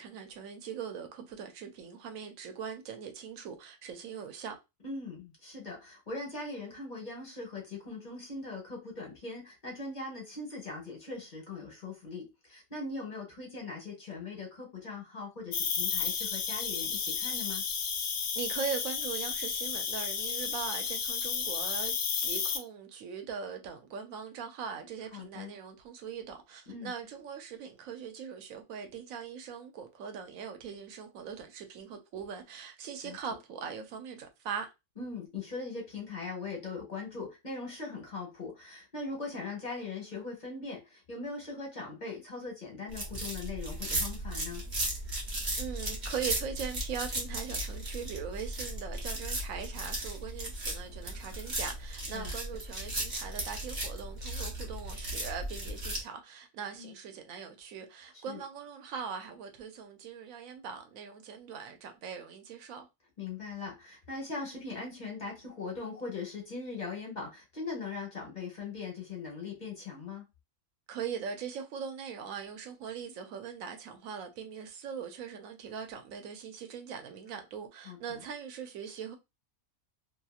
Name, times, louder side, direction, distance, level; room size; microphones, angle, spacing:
voice 1, 0.0-4.6 18.4-34.7 45.6-62.9 70.9-79.2, right 7 dB, 90° right, 1.1 m, -41 dB
voice 2, 4.8-17.6 25.1-25.5 26.7-26.9 33.0-33.2 35.0-44.6 52.1-52.3 56.7-56.9 58.1-58.4 63.2-70.2 77.8-78.2, left 3 dB, 35° left, 1.1 m, -40 dB
Cricket, 15.5-22.6, left 6 dB, 70° left, 0.9 m, -32 dB
sound 1, 42.9-56.0, right 1 dB, 40° right, 1.0 m, -36 dB
2.9 x 2.6 x 2.3 m
omnidirectional pair, 1.4 m